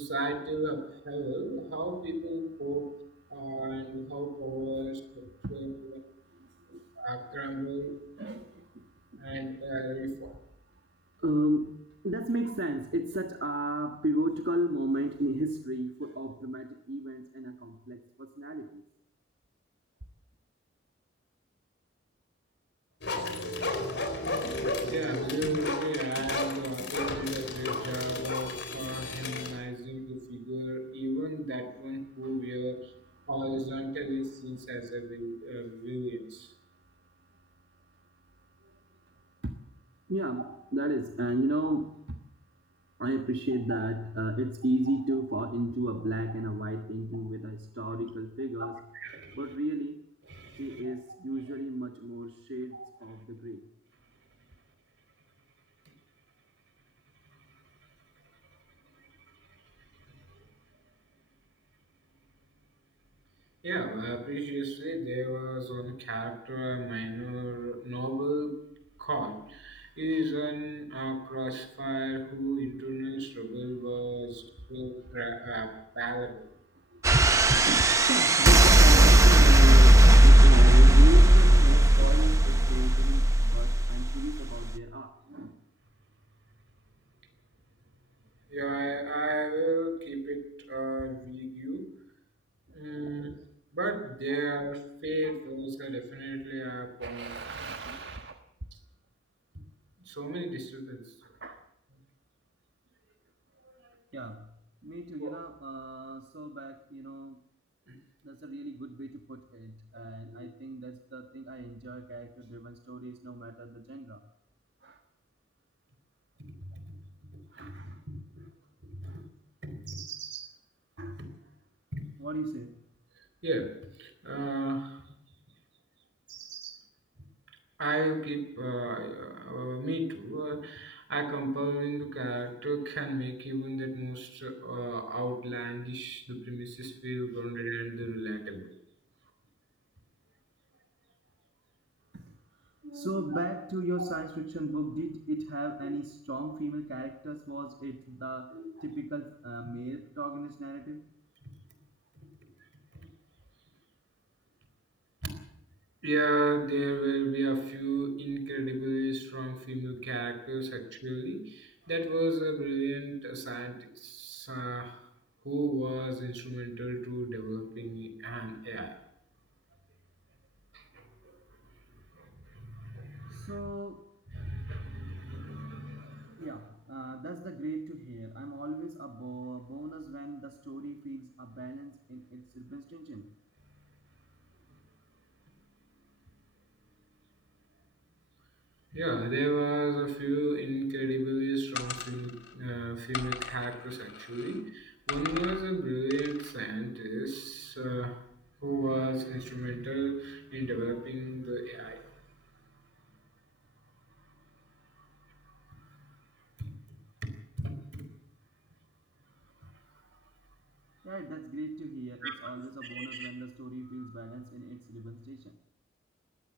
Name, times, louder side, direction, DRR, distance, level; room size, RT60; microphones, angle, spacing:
voice 1, 0.0-2.9 3.3-5.2 5.5-6.0 7.0-7.9 9.2-10.3 24.8-32.8 33.3-36.5 43.7-43.8 47.9-48.0 48.6-48.7 48.9-49.4 50.3-50.9 52.7-52.9 63.6-68.5 69.0-74.4 74.7-75.7 75.9-76.5 88.5-90.4 90.7-91.8 92.7-93.3 93.7-97.3 100.1-101.0 103.7-103.8 105.2-105.3 107.9-108.0 110.3-110.4 116.8-116.9 117.3-117.4 117.8-118.4 119.0-119.2 119.6-120.5 121.2-121.3 121.9-122.1 123.4-123.7 124.0-125.0 126.3-126.8 127.8-138.7 148.5-148.6 151.4-151.5 155.2-155.3 156.0-165.0 165.4-168.9 170.7-171.3 172.1-173.6 174.3-176.5 188.9-198.2 198.6-202.2 205.7-205.8 206.6-206.7 207.6-208.1 209.6-209.7 212.2-212.5 212.8-213.3, right 2 dB, 85° right, 10 dB, 4.3 m, -34 dB
voice 2, 6.2-7.0 7.9-9.3 11.1-18.8 33.2-33.3 36.7-36.8 38.6-39.6 40.1-41.9 43.0-48.8 49.1-50.0 50.6-53.6 73.8-74.1 76.7-85.6 92.9-93.1 94.3-94.6 95.2-95.4 97.0-98.3 101.2-101.6 104.1-104.5 104.8-107.4 108.2-114.2 114.8-115.0 117.5-118.0 119.0-119.2 121.0-121.3 122.2-122.8 142.1-142.3 142.8-148.5 148.8-151.1 173.3-174.0 176.4-183.2 211.0-215.5, right 1 dB, 65° right, 6 dB, 1.4 m, -35 dB
sound 1, 23.0-29.5, left 2 dB, 70° left, 4.4 m, -33 dB
sound 2, 77.0-84.8, right 1 dB, 15° right, 0.7 m, -18 dB
sound 3, 191.8-192.5 193.1-194.6 195.1-195.6 196.1-196.5, left 6 dB, 85° left, 3.1 m, -38 dB
21.0 x 17.0 x 7.7 m, 0.74 s
head